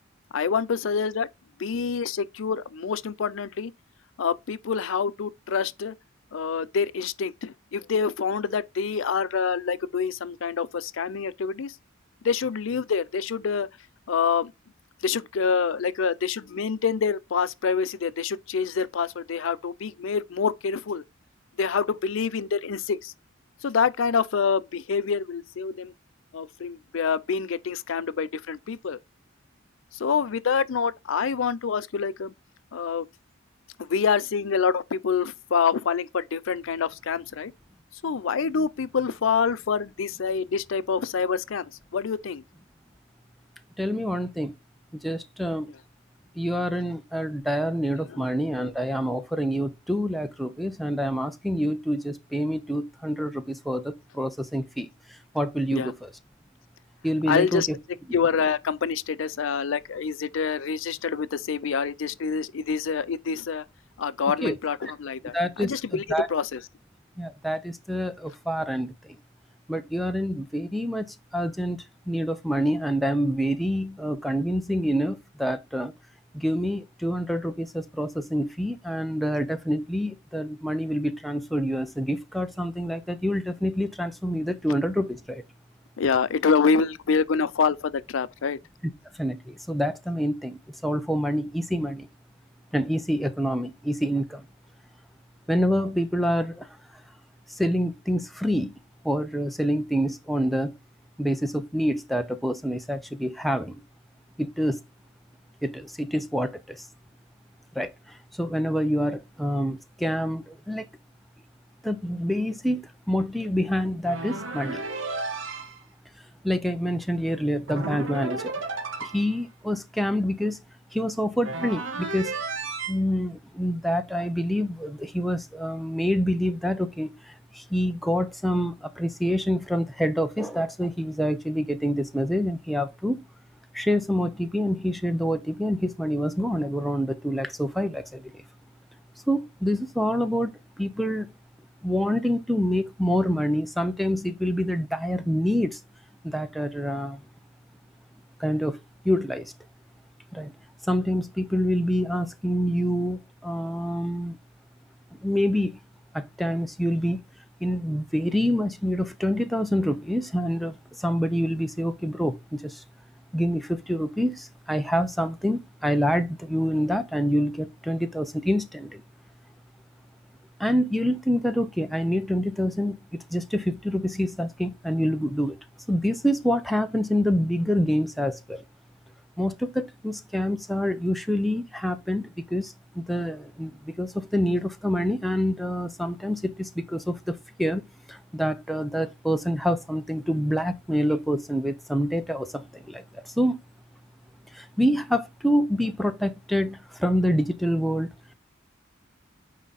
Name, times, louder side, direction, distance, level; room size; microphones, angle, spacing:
voice 1, 0.3-1.3 1.6-3.7 4.2-5.9 6.3-11.8 12.2-13.7 14.1-14.5 15.0-21.0 21.6-23.1 23.6-25.9 26.3-29.0 29.9-32.3 32.7-33.1 33.8-37.5 37.9-42.4 48.1-48.2 55.7-55.9 57.3-57.7 58.1-63.7 64.0-66.6 86.0-88.6, left 6 dB, 85° left, 0.5 m, -26 dB
voice 2, 43.8-44.6 44.9-45.7 46.4-54.9 55.3-56.1 57.0-57.6 64.4-64.5 65.3-66.3 67.2-69.2 69.7-71.8 72.1-75.9 76.3-85.4 89.2-92.1 92.7-94.5 95.5-96.7 97.5-98.7 99.0-100.7 101.2-103.8 104.4-104.8 105.6-106.9 107.7-110.9 111.8-114.8 116.4-118.5 119.0-120.6 120.9-122.3 122.9-133.2 133.7-138.4 139.3-141.3 141.8-145.8 146.2-147.2 148.4-148.8 149.0-149.5 150.3-150.5 150.9-154.4 155.2-155.8 156.1-157.2 157.6-162.8 163.3-169.0 170.6-175.6 175.9-178.6 179.4-193.6 194.5-198.1, equal, ahead, 0.7 m, -27 dB
sound 1, 114.0-115.8 117.7-119.4 121.4-123.0, right 3 dB, 80° right, 1.5 m, -33 dB
9.2 x 3.7 x 4.0 m
head